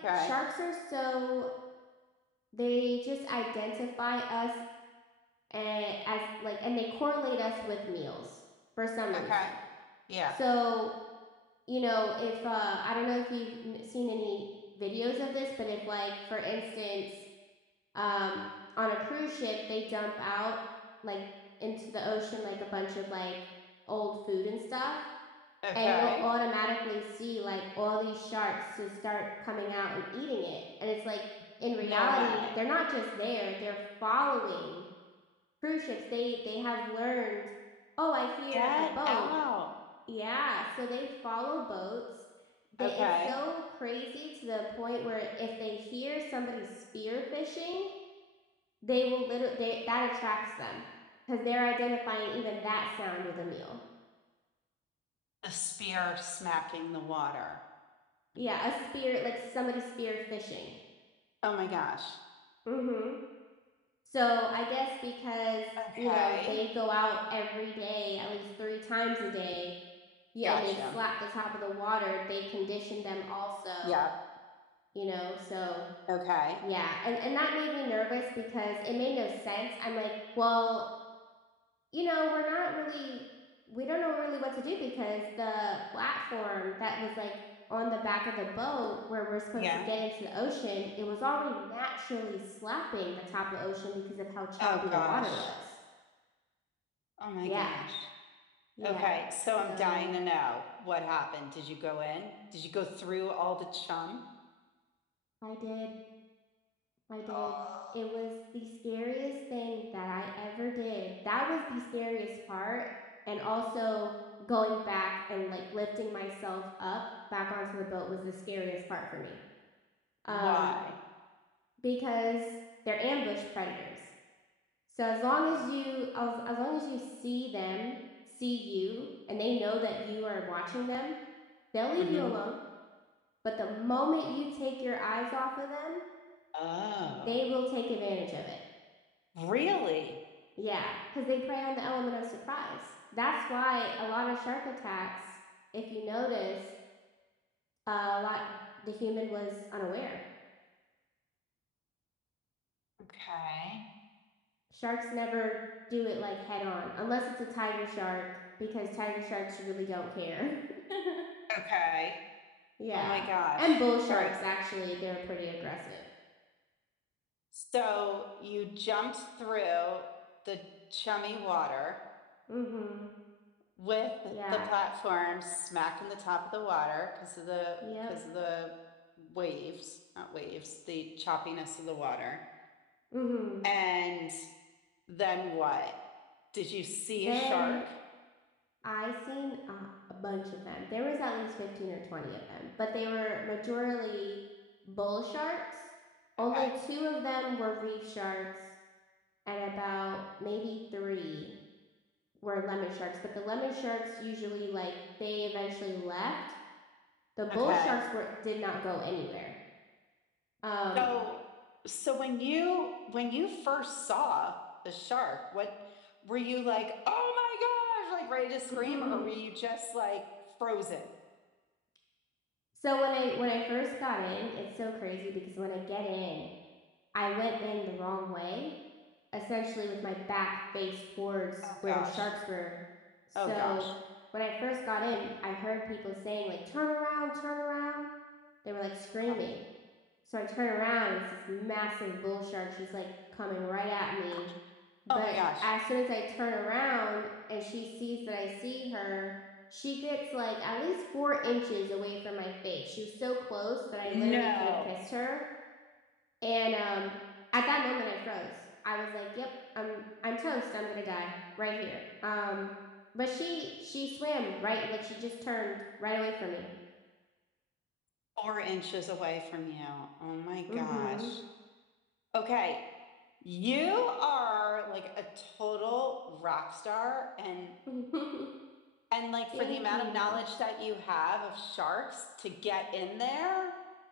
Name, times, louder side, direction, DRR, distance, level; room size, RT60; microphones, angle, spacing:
voice 1, 0.2-1.5 2.5-4.5 5.5-8.2 8.8-9.3 10.4-10.9 11.7-14.4 14.8-17.1 17.9-18.5 18.8-20.6 21.0-21.2 21.6-23.4 23.9-25.0 25.7-31.2 31.6-34.9 35.6-37.5 38.0-39.3 40.1-42.0 42.8-46.7 46.9-47.9 48.8-50.8 51.3-53.8 58.4-60.7 62.7-63.2 64.1-65.7 66.0-69.7 70.3-74.0 74.9-75.8 76.6-80.8 81.9-83.2 83.7-87.3 87.7-95.6 97.5-97.7 98.8-99.1 99.6-100.1 105.4-105.9 107.1-107.6 107.9-112.9 113.3-117.0 117.3-119.4 120.3-120.7 121.8-122.4 122.9-124.0 125.0-128.0 128.4-131.1 131.7-132.6 133.4-136.0 137.1-138.6 140.6-142.8 143.1-145.1 145.7-146.6 147.9-148.6 148.8-150.2 154.7-155.6 155.9-158.3 158.6-160.6 160.9-161.2 162.8-163.3 163.6-166.0 172.5-173.1 174.3-174.7 177.8-178.1 183.1-183.6 187.2-187.8 188.8-194.4 194.8-195.6 196.4-198.5 199.5-201.5 202.4-206.3 207.4-209.5 210.6-211.1 218.7-219.3 222.8-226.5 227.1-228.7 229.3-232.8 233.5-233.9 234.3-238.1 238.6-239.6 240.3-241.2 241.5-244.5 245.1-245.4 245.6-249.3 249.7-255.4 256.4-257.2 257.5-258.5 258.8-259.5 259.8-262.7 263.1-266.7 270.7-271.3 277.9-278.5 279.5-280.4, left 2 dB, 20° left, 1 dB, 0.4 m, -35 dB
voice 2, 9.1-9.5 10.1-10.4 25.6-26.2 31.6-32.5 38.5-39.7 42.8-43.3 55.4-57.6 58.4-58.5 61.4-62.2 65.8-66.6 70.4-71.0 73.8-74.1 76.1-76.6 89.5-89.9 94.6-95.5 97.2-98.1 98.8-104.2 107.2-108.0 120.3-120.9 132.0-132.4 136.5-137.4 139.3-140.2 153.1-153.8 161.5-162.2 162.9-163.7 164.1-164.3 167.7-170.1 170.5-170.6 170.9-172.0 173.8-177.8 178.1-178.7 179.2-182.4 183.6-184.5 185.1-185.9 186.5-187.8 196.5-196.7 207.5-208.0 210.9-211.4 211.8-214.6 214.8-215.7 216.2-220.2 220.6-221.1 231.6-232.3 233.3-233.9 239.3-239.4 244.3-244.4 245.1-245.7 254.0-254.9 268.4-271.4 272.3-272.8 273.4-277.7 279.1-283.8, left 8 dB, 85° left, 10 dB, 0.4 m, -34 dB
5.6 x 4.8 x 4.5 m, 1.3 s
wide cardioid pair, 180°, 18 cm